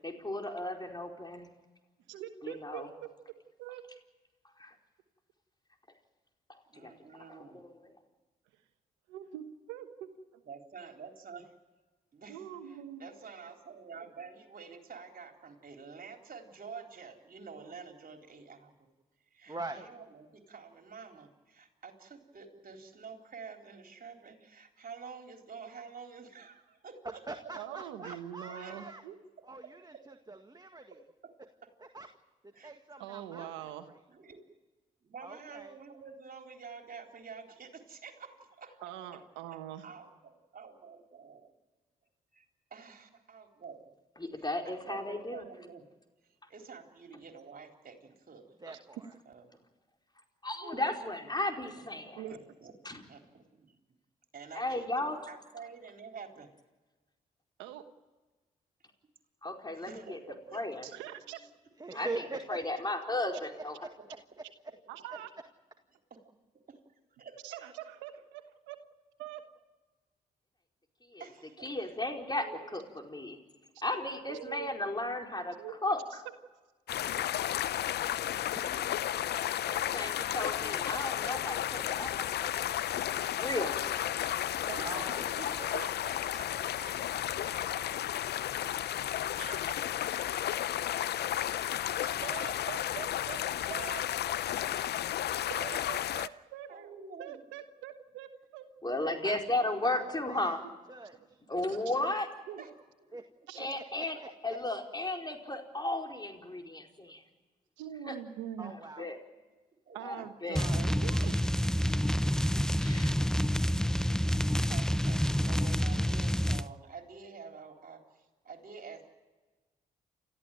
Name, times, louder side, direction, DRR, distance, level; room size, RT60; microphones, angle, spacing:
voice 1, 0.0-1.5 2.4-2.9 4.6-4.7 6.7-6.9 7.3-7.9 44.2-45.4 50.4-52.2 52.8-53.0 54.5-55.2 59.4-60.2 60.5-60.8 61.9-63.8 71.1-71.2 71.6-72.4 72.7-73.4 73.8-75.5 75.8-76.0 79.7-82.3 82.6-82.7 82.9-83.0 83.4-84.2 98.8-100.6 101.5-102.3 103.6-104.2 104.4-107.2 108.1-108.2 108.7-109.2 110.0-110.7 112.8-113.1, left 2 dB, 25° left, 3 dB, 4.6 m, -35 dB
voice 2, 2.1-3.1 3.6-3.8 9.1-10.4 12.3-13.0 27.5-29.2 33.0-33.8 38.8-39.8 48.7-48.8 52.2-52.4 57.6-57.8 60.8-61.5 64.9-65.3 67.4-68.8 69.2-69.5 74.3-74.7 75.6-75.7 84.7-85.0 85.7-85.9 87.6-87.7 89.2-89.7 92.2-93.4 93.6-94.1 95.5-96.9 97.2-98.6 101.7-101.9 102.5-102.6 103.5-103.6 107.8-108.7 109.9-111.6, right 11 dB, 85° right, 8 dB, 1.3 m, -43 dB
voice 3, 6.7-7.6 10.5-11.5 12.1-18.7 19.3-28.2 28.5-28.9 29.6-30.0 30.9-31.3 31.6-31.7 32.5-32.7 34.1-34.4 35.0-38.8 39.8-41.5 42.3-42.5 42.7-43.8 44.7-45.8 46.5-48.4 49.3-49.4 50.6-50.8 51.8-51.9 52.2-52.7 53.1-53.8 54.3-56.5 59.7-60.6 61.9-62.7 66.1-66.2 66.7-66.8 67.2-67.4 71.2-71.9 72.4-72.6 78.3-78.4 79.9-80.1 80.6-80.9 85.2-86.7 87.8-87.9 88.4-88.7 91.1-91.8 92.2-92.3 94.7-94.9 95.7-95.8 96.2-96.4 96.7-97.4 102.6-102.7 109.0-109.1 109.9-110.2 113.0-113.1 114.4-119.0, right 5 dB, 55° right, 3 dB, 3.9 m, -49 dB
voice 4, 19.5-19.9 27.0-29.0 29.4-30.8 31.8-32.1 32.6-33.5 33.9-34.0 35.2-35.7 48.6-49.1 61.8-62.6 63.8-63.9 78.6-79.2 84.8-85.8 86.5-87.0 87.3-88.0 99.0-100.0 100.3-100.6 100.9-101.4 102.0-102.1 103.1-103.2 103.6-104.3 108.6-109.1, right 2 dB, 20° right, 6 dB, 1.9 m, -44 dB
sound 1, 76.9-96.3, left 11 dB, 65° left, 0.6 m, -33 dB
sound 2, 110.5-116.7, equal, 5° left, 0.8 m, -28 dB
30.0 x 14.0 x 9.2 m, 1.2 s
hypercardioid pair, 45°, 18 cm